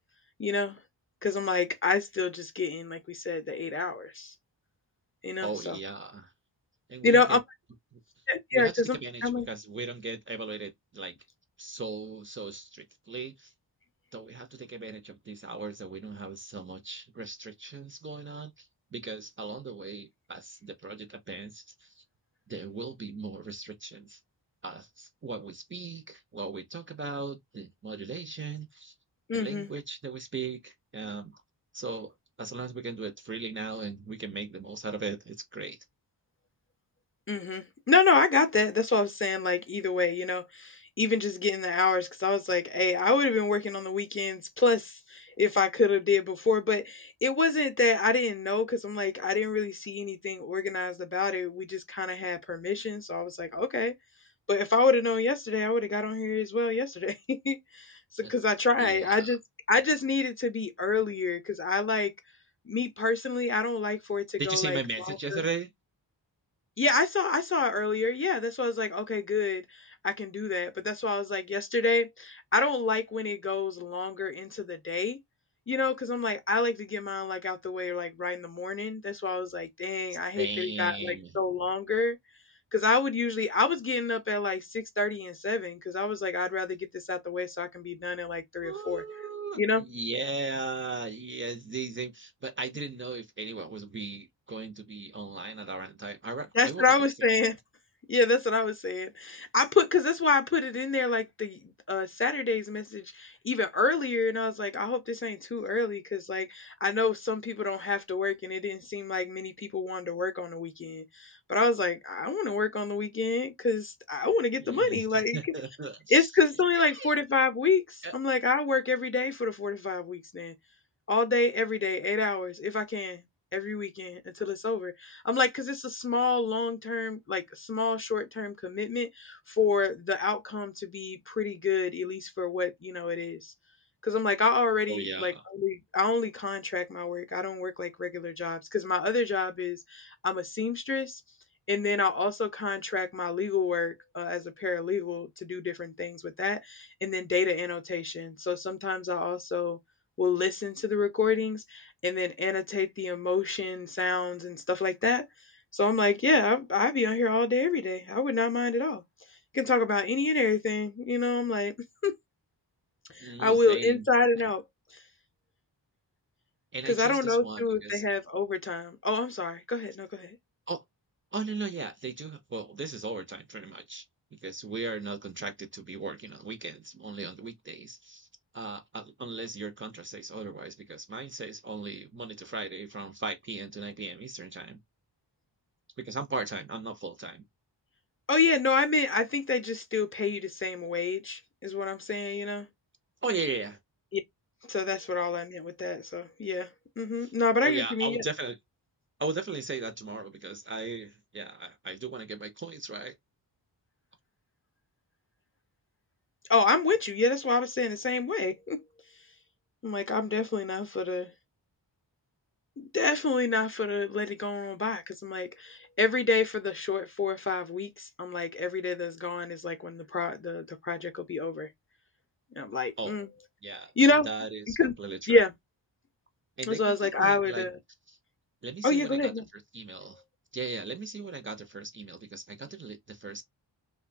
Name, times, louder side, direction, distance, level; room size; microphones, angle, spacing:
voice 1, 0.4-0.8 1.2-4.3 5.2-5.8 7.0-7.4 8.3-9.0 9.2-9.5 29.3-29.7 37.3-53.9 54.5-59.4 59.7-62.1 62.7-64.8 65.1-65.4 66.8-75.2 75.7-82.2 82.7-89.0 89.6-89.8 96.5-97.5 98.1-115.5 116.1-120.5 121.1-123.2 123.5-133.5 134.0-141.2 141.7-149.8 150.2-155.3 155.7-159.0 159.5-161.7 162.0-162.2 163.1-164.6 166.9-170.4 188.3-192.7 194.7-196.7 197.0-198.2 206.5-208.8 209.8-211.3 212.8-221.7 222.6-223.3 224.0-224.3 224.8-224.9 225.3-225.5 226.7-227.7 228.8-229.4, left 4 dB, 30° left, 0.5 m, -28 dB
voice 2, 5.4-6.3 6.9-7.4 7.9-8.0 8.5-11.1 11.6-13.5 14.1-22.0 22.5-24.2 24.6-28.9 29.3-31.4 31.7-32.1 32.4-35.8 58.2-58.3 58.8-59.4 64.4-65.7 80.3-81.3 88.6-96.9 114.6-116.3 116.7-117.1 118.0-118.1 134.9-135.4 163.2-164.0 166.7-168.1 170.7-170.8 171.3-174.0 174.3-178.3 178.5-184.8 186.0-187.4 193.2-193.8 197.2-197.3 197.6-198.6 199.2-203.2 223.0-223.2 223.6-223.9 224.3-225.2 226.6-227.6 228.1-228.2 228.6-230.2 230.5-233.4, right 3 dB, 30° right, 0.4 m, -37 dB
2.5 x 2.2 x 2.4 m
wide cardioid pair, 80°, 44 cm